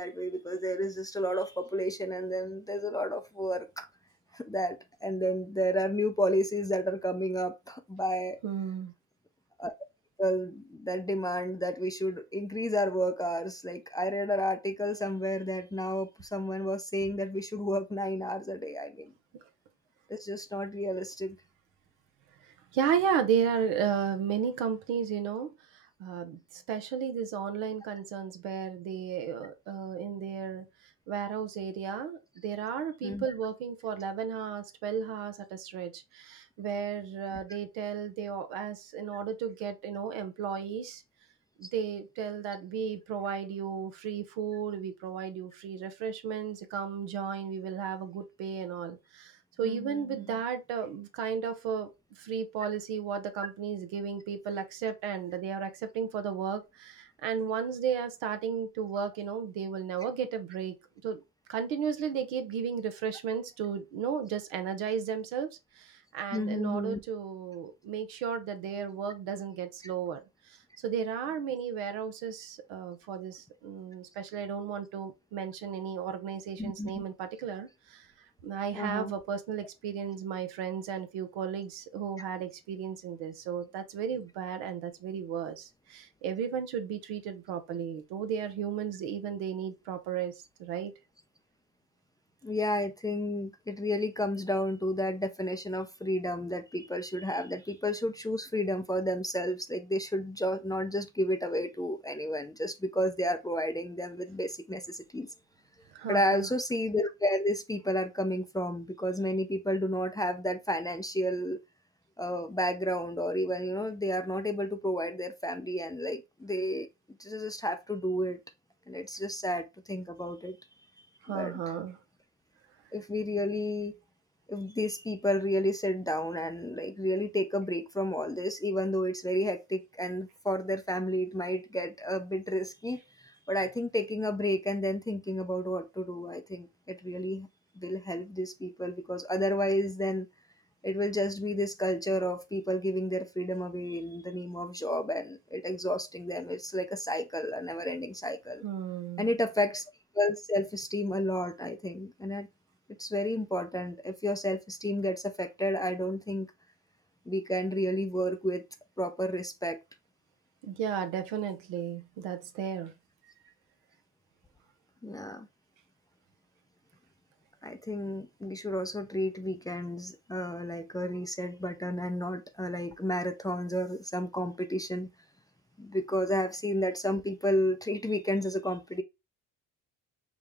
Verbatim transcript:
that way because there is just a lot of population and then there's a lot of work that and then there are new policies that are coming up by Hmm. uh, people that demand that we should increase our work hours. Like I read an article somewhere that now someone was saying that we should work nine hours a day. I mean, it's just not realistic. Yeah, yeah, there are uh, many companies, you know, uh, especially these online concerns where they, uh, uh, in their warehouse area, there are Mm. people working for eleven hours, twelve hours at a stretch, where uh, they tell they, o- as in order to get, you know, employees, they tell that we provide you free food, we provide you free refreshments, come join, we will have a good pay and all. So even with Mm-hmm. that uh, kind of a free policy what the company is giving, people accept and they are accepting for the work. And once they are starting to work, you know, they will never get a break. So continuously they keep giving refreshments to, you know, just energize themselves, and in order Mm-hmm. to make sure that their work doesn't get slower. So there are many warehouses uh, for this, um, especially I don't want to mention any organization's name in particular. I have Uh-huh. a personal experience, my friends and few colleagues who had experience in this. So that's very bad and that's very worse. Everyone should be treated properly. Though they are humans, even they need proper rest, right? Yeah, I think it really comes down to that definition of freedom that people should have, that people should choose freedom for themselves. Like they should jo- not just give it away to anyone just because they are providing them with basic necessities. But I Haha. also see that where these people are coming from because many people do not have that financial uh, background, or even you know they are not able to provide their family, and like they just have to do it, and it's just sad to think about it. But Haha. if we really if these people really sit down and like really take a break from all this, even though it's very hectic and for their family it might get a bit risky, but I think taking a break and then thinking about what to do, I think it really will help these people, because otherwise then it will just be this culture of people giving their freedom away in the name of job and it exhausting them. It's like a cycle, a never ending cycle. Hmm. And it affects people's self esteem a lot, I think. And it, it's very important. If your self esteem gets affected, I don't think we can really work with proper respect. Yeah, definitely. That's there. Yeah. I think we should also treat weekends uh, like a reset button and not uh, like marathons or some competition, because I have seen that some people treat weekends as a competition.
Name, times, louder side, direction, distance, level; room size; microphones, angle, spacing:
voice 1, 0.0-3.9 4.3-8.4 9.6-9.7 10.2-19.1 20.1-21.4 33.0-33.3 37.3-37.4 49.6-50.4 66.3-67.0 69.8-69.9 76.6-77.0 78.7-79.1 92.4-105.3 106.1-111.6 112.2-116.9 117.2-118.4 118.9-120.6 121.3-121.6 122.9-124.0 124.5-137.5 137.8-140.3 140.8-148.6 149.2-149.8 150.1-152.5 153.0-156.5 157.3-158.7 159.0-159.8 165.0-165.5 167.6-175.1 175.8-179.0, equal, 10° left, 0.5 m, -31 dB
voice 2, 8.4-8.9 22.7-25.5 26.0-30.7 31.1-41.0 41.6-49.3 49.6-51.9 52.2-60.7 61.0-61.2 61.5-65.5 65.8-70.2 70.8-78.0 78.4-90.3 90.6-90.9 105.9-106.5 121.2-122.0 148.6-149.3 160.6-162.9, right 7 dB, 75° right, 0.9 m, -34 dB
4.9 x 2.3 x 3.4 m
hypercardioid pair, 65°, 44 cm